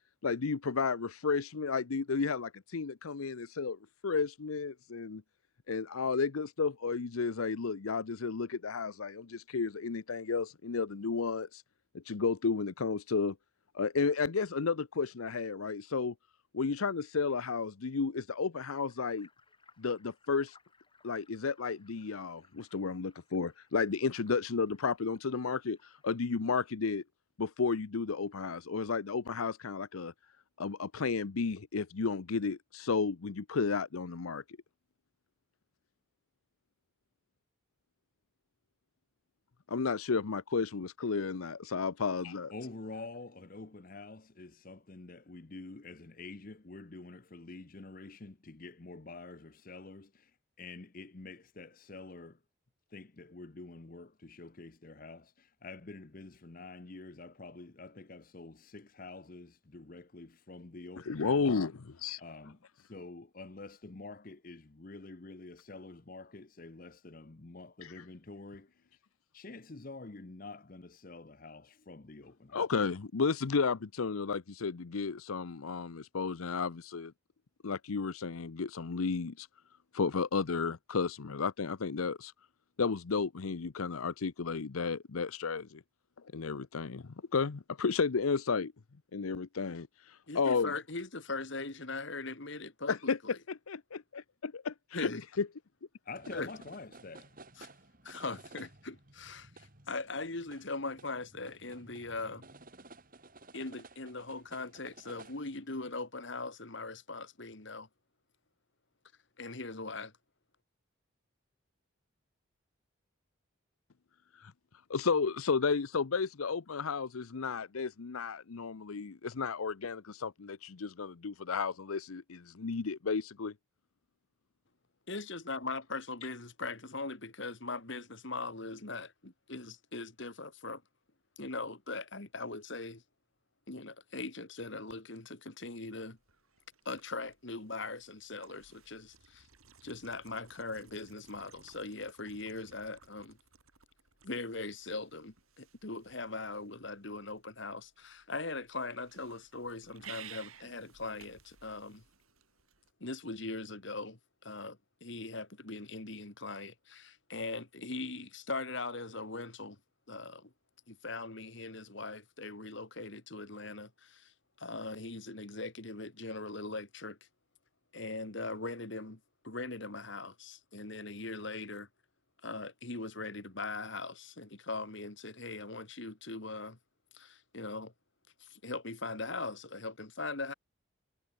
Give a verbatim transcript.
Like, do you provide refreshment? Like, do, do you have like a team that come in and set up refreshments and and all that good stuff? Or you just like, look, y'all just here look at the house. Like, I'm just curious of anything else, any other nuance that you go through when it comes to, uh, and I guess another question I had, right? So when you're trying to sell a house, do you, is the open house like the, the first, like, is that like the, uh, what's the word I'm looking for? Like the introduction of the property onto the market, or do you market it before you do the open house? Or is like the open house kind of like a, a, a plan B if you don't get it sold when you put it out on the market? I'm not sure if my question was clear or not, so I apologize. Overall, an open house is something that we do as an agent. We're doing it for lead generation to get more buyers or sellers, and it makes that seller think that we're doing work to showcase their house. I've been in the business for nine years. I probably, I think I've sold six houses directly from the open house. Um, so unless the market is really, really a seller's market, say less than a month of inventory, chances are you're not going to sell the house from the open house. Okay, but it's a good opportunity, like you said, to get some um, exposure, and obviously, like you were saying, get some leads for, for other customers. I think I think that's that was dope. Hearing you kind of articulate that that strategy and everything. Okay, I appreciate the insight and everything. He's, um, the, first, he's the first agent I heard admit it publicly. I tell my clients that. I, I usually tell my clients that in the uh, in the in the whole context of will you do an open house, and my response being no. And here's why. So so they so basically open house is not that's not normally it's not organic or something that you're just gonna do for the house unless it is needed, basically. It's just not my personal business practice, only because my business model is not is is different from, you know, the I, I would say, you know, agents that are looking to continue to attract new buyers and sellers, which is just not my current business model. So yeah, for years I um very very seldom do have I or will I do an open house. I had a client. I tell a story sometimes. I had a client. Um, this was years ago. Uh, he happened to be an Indian client, and he started out as a rental. Uh, he found me. He and his wife, they relocated to Atlanta. Uh, he's an executive at General Electric, and uh, rented him rented him a house. And then a year later, uh, he was ready to buy a house, and he called me and said, "Hey, I want you to, uh, you know, help me find a house." So I helped him find a house.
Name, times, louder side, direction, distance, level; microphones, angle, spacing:
voice 1, 0.2-5.2 5.7-11.6 11.9-13.4 13.7-16.1 16.5-19.3 19.8-20.6 21.0-25.8 26.0-27.0 27.4-30.1 30.6-34.4 39.7-42.5 61.1-62.2 72.5-77.1 77.6-79.5 79.9-82.3 82.8-85.8 86.3-88.7 89.1-90.7 92.9-95.1 95.4-95.5 114.4-114.5 114.9-123.5, left 5 dB, 90° left, 0.7 m, -33 dB
sound 1, 18.7-26.7, left 5 dB, 25° left, 5.0 m, -66 dB
voice 2, 42.5-52.4 52.9-61.5 62.2-68.7 69.3-72.6 96.0-97.4, left 3 dB, 40° left, 0.8 m, -48 dB
voice 3, 90.3-93.4 94.9-95.2 96.3-96.5 97.6-97.7 98.0-102.5 103.5-107.9 109.4-110.1 125.1-130.8 131.4-133.0 133.7-136.2 136.9-139.5 139.8-143.4 144.2-152.0 153.0-159.8 160.1-160.5 160.9-164.3 164.6-167.2 167.9-169.2 169.4-171.9 172.4-176.8 177.1-177.9 178.4-180.5, left 3 dB, 60° left, 1.8 m, -40 dB
sound 2, 96.1-105.9, right 2 dB, 40° right, 3.0 m, -55 dB
sound 3, 136.2-152.9, right 8 dB, 90° right, 7.2 m, -57 dB
head